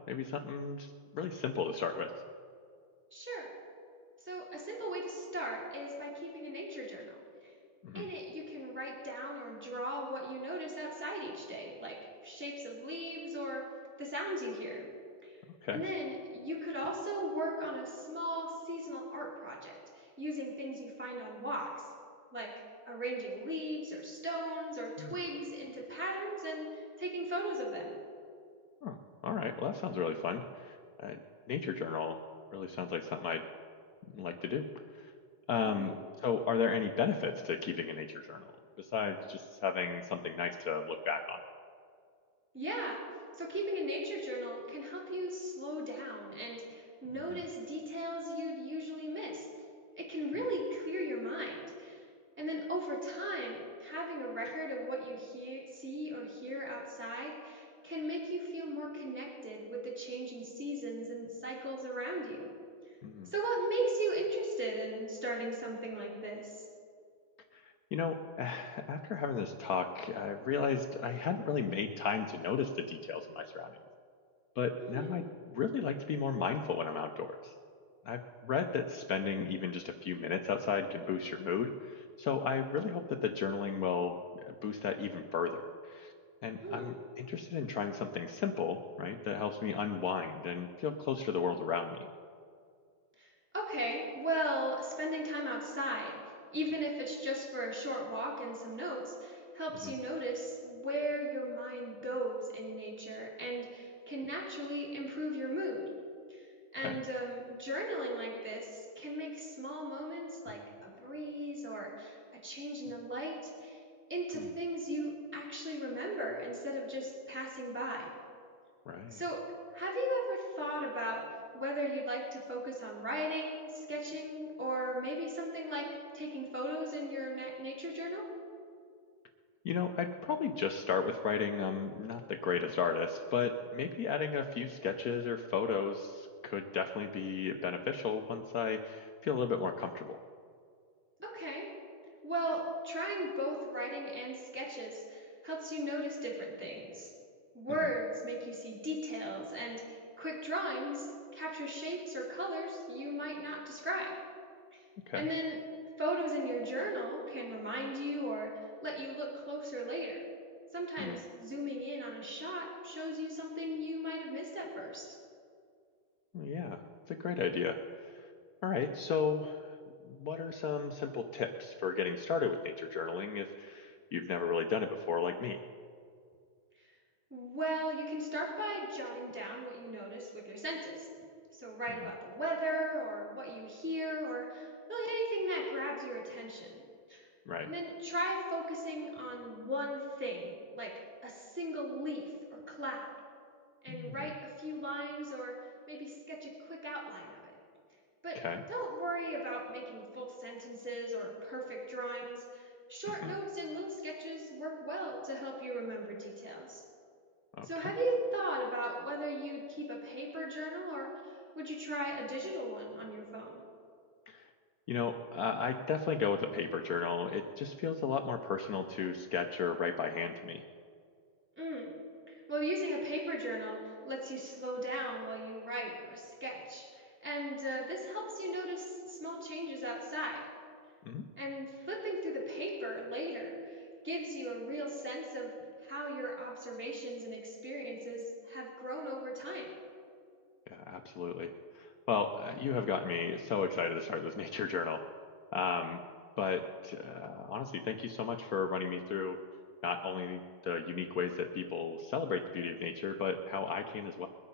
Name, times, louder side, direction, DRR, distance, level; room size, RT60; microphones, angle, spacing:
voice 1, 0.1-2.1 7.8-8.1 15.6-15.8 25.0-25.1 28.8-29.0 29.2-31.2 31.5-32.2 32.5-33.5 34.1-34.7 35.0-35.1 35.5-38.5 38.8-41.4 47.3-47.4 63.0-63.3 67.5-67.6 67.9-73.8 74.6-75.2 75.5-77.5 78.0-86.1 86.4-92.0 99.8-99.9 106.8-107.0 114.3-114.5 118.9-119.2 129.6-140.2 155.1-155.3 161.0-161.2 166.3-166.8 167.1-168.3 168.6-169.8 170.0-175.6 182.0-182.1 187.5-187.7 193.9-194.3 198.3-198.6 203.1-203.3 207.5-207.9 214.3-214.4 214.9-220.6 231.0-231.2 240.7-245.0 245.5-246.0 246.4-249.4 249.8-254.3, left 6 dB, 70° left, 7 dB, 0.9 m, -34 dB
voice 2, 3.1-3.5 4.2-7.1 7.4-7.5 7.9-12.0 12.2-13.6 14.0-14.9 15.2-15.4 15.7-21.9 22.3-22.5 22.9-27.9 35.6-36.0 42.5-43.0 43.4-49.5 50.0-52.1 52.4-62.5 63.2-66.6 74.8-75.1 86.6-86.8 93.2-96.2 96.5-105.8 106.3-106.5 106.7-112.2 112.4-113.8 114.1-118.1 119.1-119.4 119.7-121.2 121.5-125.9 126.1-128.3 141.2-141.7 142.2-147.1 147.5-154.1 154.7-154.8 155.1-155.6 156.0-160.2 160.7-165.0 177.3-181.1 181.5-186.8 187.1-187.3 187.7-190.9 191.2-193.1 193.8-195.5 195.9-197.5 198.2-198.4 198.7-206.8 207.6-213.6 221.6-222.0 222.3-230.4 231.4-235.5 235.8-239.8, right 1 dB, 5° right, -3 dB, 2.7 m, -38 dB
22.0 x 8.5 x 5.3 m, 2.1 s
omnidirectional pair, 2.1 m